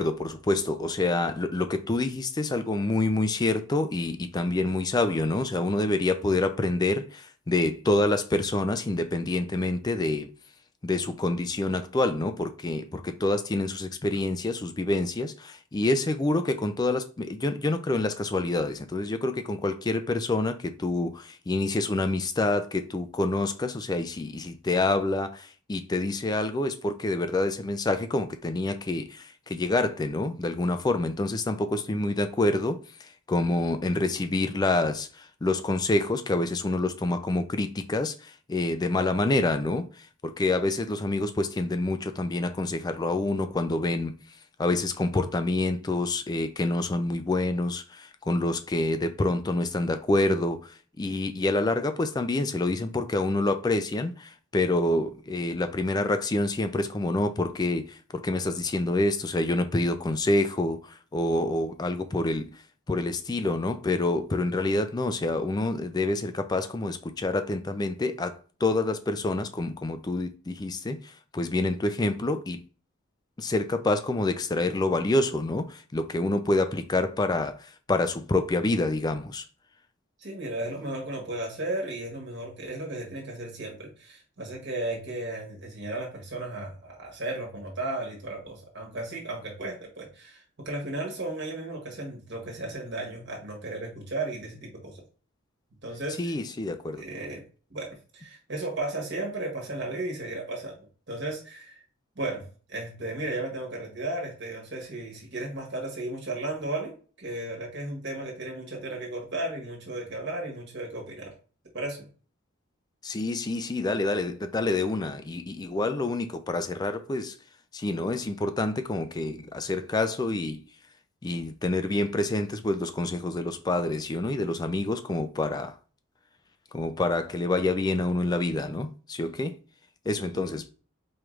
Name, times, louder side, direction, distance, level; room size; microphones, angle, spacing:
voice 1, 0.0-10.3 10.8-44.1 44.6-62.5 62.9-72.6 73.4-79.4 96.2-97.0 113.0-117.4 117.7-120.6 121.2-125.8 126.7-129.5 130.1-130.7, left 2 dB, 20° left, 0.3 m, -27 dB
voice 2, 80.2-95.0 95.8-96.2 97.0-97.4 97.7-100.8 101.1-101.8 102.1-111.3 111.7-112.1 130.3-130.5, right 2 dB, 55° right, 1.2 m, -35 dB
4.6 x 3.2 x 2.4 m
head